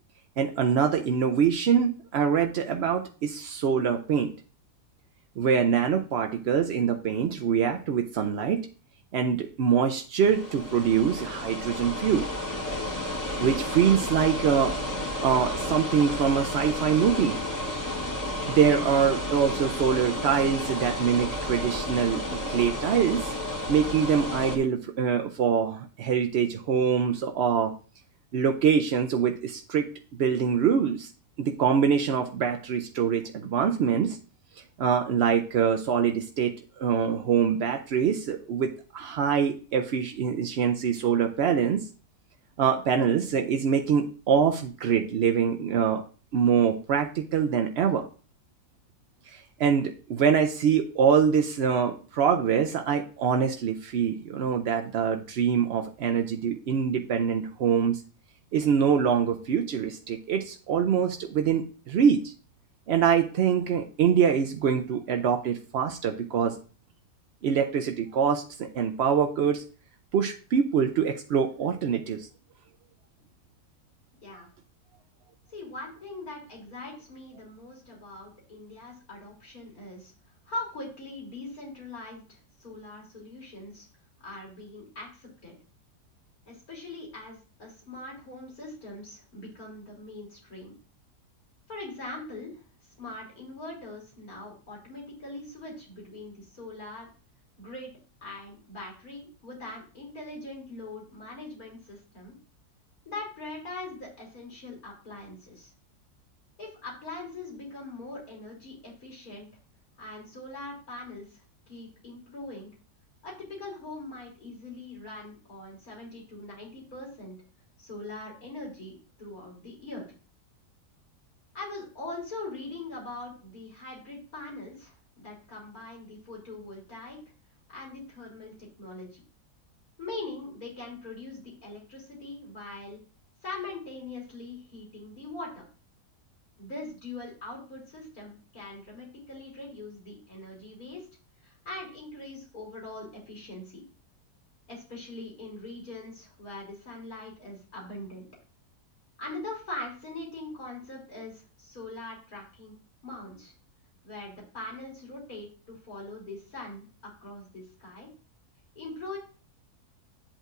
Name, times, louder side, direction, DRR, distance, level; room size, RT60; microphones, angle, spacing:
voice 1, 0.4-4.3 5.4-8.7 9.1-12.3 13.4-14.8 15.2-17.4 18.4-23.3 23.7-27.7 28.3-29.9 30.2-31.1 31.4-34.2 34.8-41.8 42.6-46.0 46.3-48.1 49.3-58.0 58.5-62.3 62.9-66.6 67.4-69.6 70.1-72.3, right 7 dB, 75° right, 4 dB, 0.6 m, -24 dB
sound 1, 10.2-24.6, left 1 dB, 10° left, 2.3 m, -32 dB
voice 2, 75.5-80.1 80.5-83.9 84.2-85.5 86.5-90.7 91.7-92.6 93.0-97.1 97.6-97.9 98.2-102.4 103.1-105.7 106.6-109.5 110.0-112.7 113.2-117.4 117.8-120.1 121.5-127.2 127.7-129.2 130.0-133.0 133.4-135.6 136.6-141.1 141.4-143.8 144.7-148.3 149.2-152.8 153.0-153.5 154.0-158.1 158.8-159.2, left 2 dB, 60° left, -3 dB, 3.7 m, -41 dB
8.5 x 8.0 x 2.5 m, 0.37 s
omnidirectional pair, 1.8 m